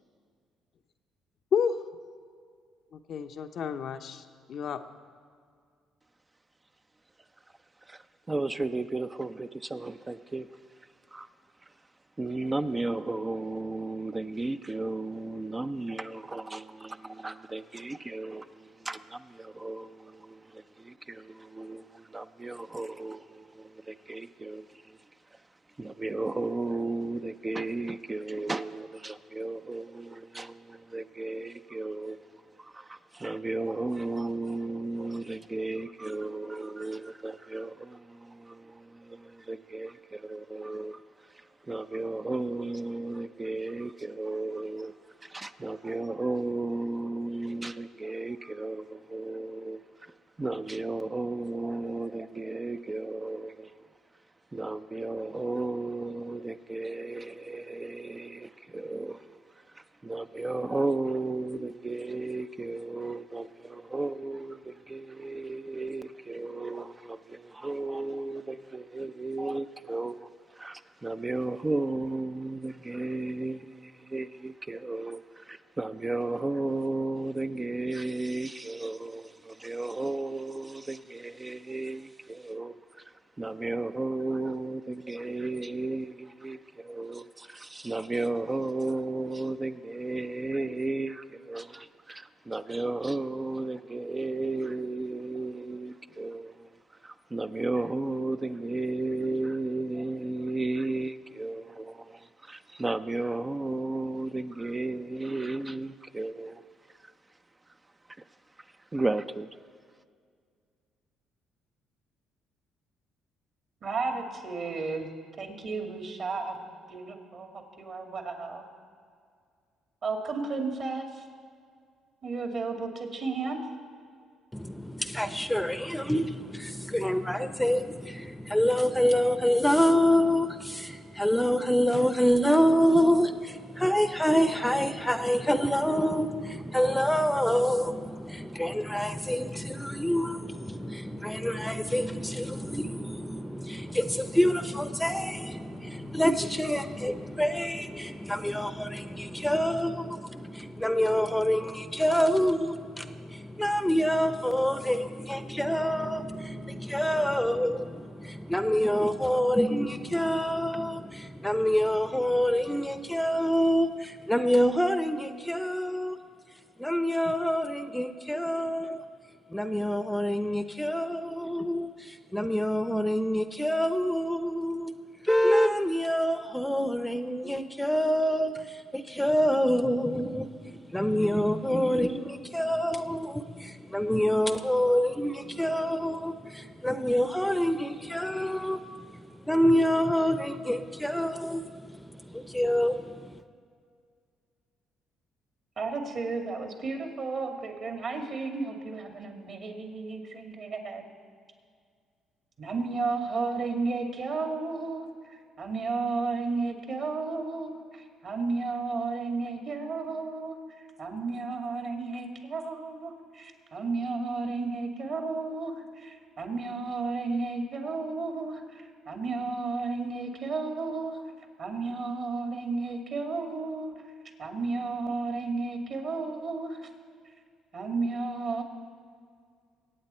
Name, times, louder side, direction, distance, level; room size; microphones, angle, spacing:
voice 1, 2.9-4.8, left 7 dB, 60° left, 0.7 m, -30 dB
voice 2, 7.9-10.5 11.1-11.3 12.2-25.0 25.3-25.4 25.8-53.9 54.5-106.6 107.0-107.1 108.6-109.5, right 2 dB, 20° right, 0.5 m, -34 dB
voice 3, 113.8-115.1 115.4-118.6 120.0-121.2 122.2-123.6 195.8-201.0 202.6-205.1 205.6-210.6 211.0-221.2 221.6-223.9 224.4-226.8 227.7-228.6, right 4 dB, 55° right, 2.4 m, -33 dB
voice 4, 124.5-166.2 166.8-169.0 169.5-174.9 175.2-193.4, equal, 5° left, 0.8 m, -27 dB
23.0 x 8.8 x 4.4 m
supercardioid pair, 70°, 0 cm